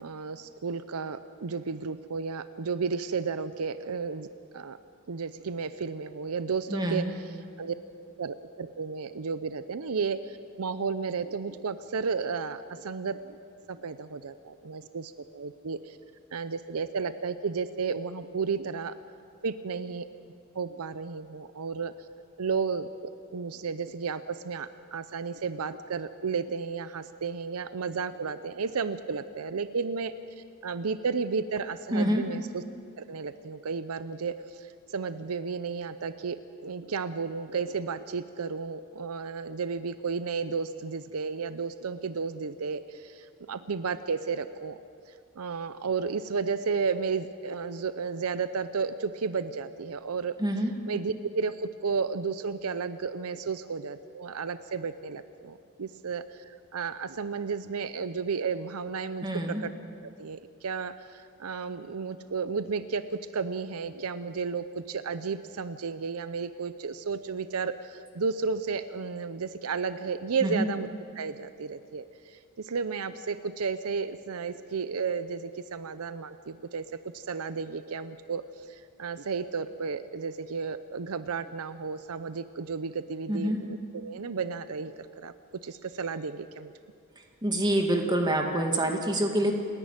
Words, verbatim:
अ, school का जो भी ग्रुप हो या जो भी रिश्तेदारों के अ, ज अ, जैसे कि महफ़िल में हो या दोस्तों के हाँ। अ, ज सर सर्कल में जो भी रहते हैं ना, ये माहौल में रहे तो मुझको अक्सर अ, असंगत सा पैदा हो जाता है, महसूस होता है कि अ, जैसे ऐसा लगता है कि जैसे वहाँ पूरी तरह फिट नहीं हो पा रही हूँ और लोग मुझसे जैसे कि आपस में आ आसानी से बात कर लेते हैं या हँसते हैं या मज़ाक उड़ाते हैं, ऐसा मुझको लगता है। लेकिन मैं अ, भीतर ही भीतर हुँ, असहज भी हुँ। महसूस करने लगती हूँ। कई बार मुझे समझ में भी नहीं आता कि उम, क्या बोलूँ, कैसे बातचीत करूँ अ, जभी भी कोई नए दोस्त दिस गए या दोस्तों के दोस्त दिस गए, अपनी बात कैसे रखूँ? अ, और इस वजह से मेरी अ, ज़ ज़्यादातर तो चुप ही बन जाती है और हुँ, हुँ। मैं धीरे-धीरे खुद को दूसरों के अलग महसूस हो जाती हूँ, अलग से बैठने लगती हूँ। इस अ, असमंजस में अ, जो भी अ, भावनाएँ मुझको प्रकट हुँ। होती हैं, क्या अ, मुझको मुझ में क्या कुछ कमी है? क्या मुझे लोग कुछ अजीब समझेंगे या मेरी कुछ सोच-विचार दूसरों से उम, जैसे कि अलग है, ये हुँ, ज़्यादा हुँ। मुझको खाई जाती रहती है। इसलिए मैं आपसे कुछ ऐसे स इसकी अ, जैसे कि समाधान माँगती हूँ, कुछ ऐसा कुछ सलाह देंगे क्या मुझको अ, सही तौर पे जैसे कि अ, घबराहट ना हो, सामाजिक जो भी हुँ, गतिविधि हुँ। है ना, बना रही कर कर आप कुछ इसका सलाह देंगे क्या मुझको? जी, बिल्कुल, मैं आपको इन सारी चीज़ों के लिए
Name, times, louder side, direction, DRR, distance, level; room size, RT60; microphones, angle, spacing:
voice 1, 0.0-4.3 4.5-4.8 5.1-7.1 7.6-7.7 8.2-13.4 13.7-16.0 16.3-18.9 19.4-20.1 20.5-21.9 22.4-30.1 30.6-32.6 33.0-44.8 45.4-50.4 50.9-59.7 60.2-70.9 71.2-76.8 77.1-78.4 78.7-85.3 85.6-86.7, right 5 dB, 80° right, 12 dB, 0.6 m, -33 dB
voice 2, 6.7-7.1 31.9-32.2 50.4-50.7 59.2-59.6 70.4-70.7 83.3-83.6 87.4-89.5, right 1 dB, 20° right, 2 dB, 2.1 m, -26 dB
28.0 x 11.0 x 9.0 m, 2.4 s
head